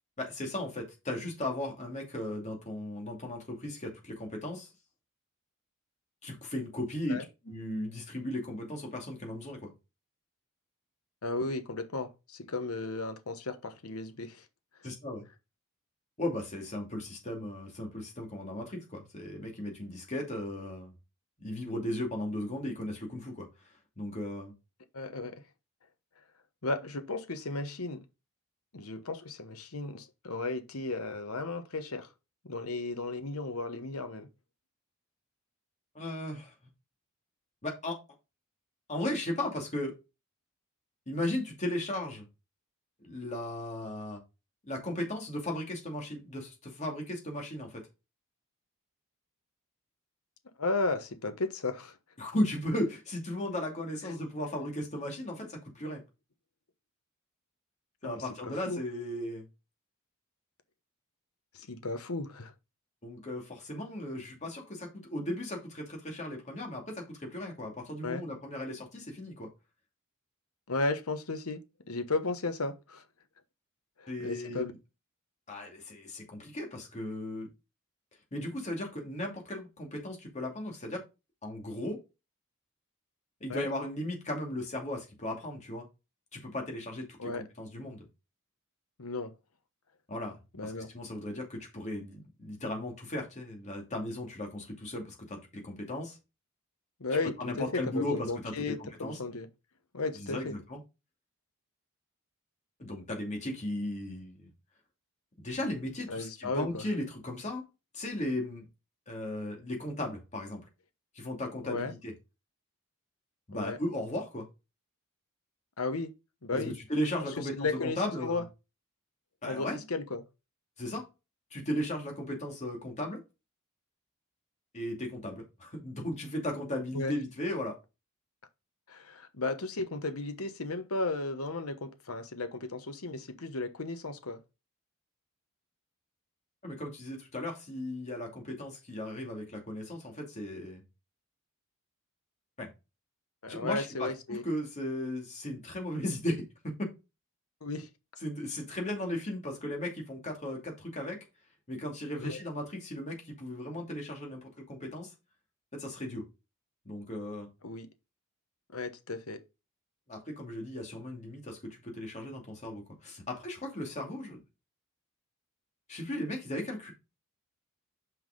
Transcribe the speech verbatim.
Bah, c'est ça en fait, tu as juste à avoir un mec, heu, dans ton dans ton entreprise qui a toutes les compétences tu fais une copie et Ouais. tu distribues les compétences aux personnes qui en ont besoin, quoi. Ah oui, oui, complètement. C'est comme, heu, un transfert par clé U S B. C'est ça, ouais. Ouais, bah, c'est c'est un peu le système, heu, c'est un peu le système comme dans Matrix, quoi. C'est les mecs, ils mettent une disquette, heu, ils vibrent des yeux pendant deux secondes et ils connaissent le kung-fu, quoi. Donc heu Ouais, ouais. Bah, je pense que ces machines je pense que ces machines s auraient été, heu, vraiment très chères, dans les dans les millions, voire les milliards même. Heu, bah, en en vrai, je sais pas parce que imagine, tu télécharges la la compétence de fabriquer cette machi de s de fabriquer cette machine, en fait. Ah! C'est pas bête ça. Du coup, tu peux si tout le monde a la connaissance de pouvoir fabriquer cette machine, en fait, ça coûte plus rien. À C'est partir pas de là, fou. c'est C'est pas fou. Donc heu, forcément, heu, je suis pas sûr que ça coûte au début, ça coûterait très, très cher les premières, mais après ça coûterait plus rien, quoi. À partir du moment où Ouais. la première elle est sortie, c'est fini, quoi. Ouais, je pense aussi. J'ai pas pensé à ça. Mais c'est pas b C'est bah, c'est c'est compliqué parce que mais du coup, ça veut dire que n'importe quelle compétence, tu peux l'apprendre, donc c'est-à-dire, en gros il doit y Ouais. avoir une limite quand même, le cerveau, à ce qu'il peut apprendre, tu vois? Tu peux pas télécharger toutes les Ouais. compétences du monde. Non. Voilà, Bah, parce que non. sinon ça voudrait dire que tu pourrais li littéralement tout faire, tu sais? La ta maison, tu l'as construit tout seul parce que tu as toutes les compétences. Bah, Tu peux oui, faire tout à n'importe fait, quel tu as pas boulot besoin de parce que tu as toutes les banquier, tu as pas compétences. besoin de ouais, C'est tout à ça, fait. exactement. Donc tu as des métiers qui déjà les métiers, tout A ce qui est disparu, quoi. banquier, les trucs comme ça, tu sais les, mmh, heu, les comptables, par exemple, qui font ta Ouais. comptabilité. Bah, Ouais. eux, au revoir, quoi. Ah oui, bah Parce que oui, tu télécharges la parce que c'est de compétence la de connaissance comptable, de heu droit, en bah, droit ouais, fiscal, quoi. c'est ça. Tu télécharges la compétence, heu, comptable et tu es comptable. Donc tu fais ta comptabilité Ouais. vite fait et voilà. Bah, tout ce qui est comptabilité, c'est même pas, heu, vraiment de la comp enfin, c'est de la compétence aussi, mais c'est plus de la connaissance, quoi. Ouais, mais comme tu disais tout à l'heure, s'il y a la compétence qui arrive avec la connaissance, en fait, c'est enfin, je Heu, moi, je ouais, sais c'est pas, vrai je que trouve c'est que c'est c'est une très mauvaise idée. Oui. C'est d c'est très bien dans les films parce que les mecs, ils font quatre, heu, quatre trucs avec, mais quand tu y réfléchis Ouais. dans Matrix, si le mec, il pouvait vraiment télécharger n'importe quelle compétence, en fait, ça serait Dieu. Donc heu Oui. Ouais, tout à fait. après, comme je l'ai dit, il y a sûrement une limite à ce que tu peux télécharger dans ton cerveau, quoi. Après, je crois que le cerveau, je je sais plus, les mecs, ils avaient calcu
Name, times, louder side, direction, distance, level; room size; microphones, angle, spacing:
voice 1, 0.2-4.7 6.2-9.7 14.8-15.2 16.2-20.9 21.4-23.5 24.0-24.5 35.9-36.5 37.6-38.0 38.9-39.9 41.1-42.3 43.0-44.2 44.7-47.7 52.2-56.0 58.0-59.5 63.0-69.5 74.1-74.7 75.5-77.5 78.3-81.0 81.4-82.0 83.4-85.8 86.3-88.0 90.1-96.2 97.4-98.2 98.4-98.7 99.0-99.2 100.2-100.8 102.8-104.5 105.4-107.6 107.9-108.7 109.1-110.6 111.2-112.1 113.5-114.5 116.5-118.4 119.4-119.8 120.8-121.0 121.5-123.2 124.7-127.8 136.6-140.8 142.6-142.7 143.5-146.7 148.2-151.2 151.7-155.1 155.7-156.2 156.9-157.5 160.1-164.4 165.9-166.9, left 1 dB, 35° left, 2.4 m, -36 dB
voice 2, 11.2-14.4 24.9-25.4 26.6-28.0 28.7-32.1 32.4-34.3 50.6-52.0 58.0-58.8 61.5-62.5 68.0-68.2 70.7-73.0 74.0-74.7 83.5-83.7 87.2-87.4 89.0-89.3 90.6-90.9 97.0-99.5 99.9-100.5 106.1-106.8 111.6-111.9 113.5-113.8 115.8-116.1 116.4-116.8 117.4-118.4 119.4-120.2 126.9-127.1 128.9-134.4 143.4-144.4 147.6-147.9 152.2-152.4 157.6-157.9 158.7-159.4, left 3 dB, 80° left, 1.1 m, -34 dB
5.7 x 5.6 x 3.7 m
head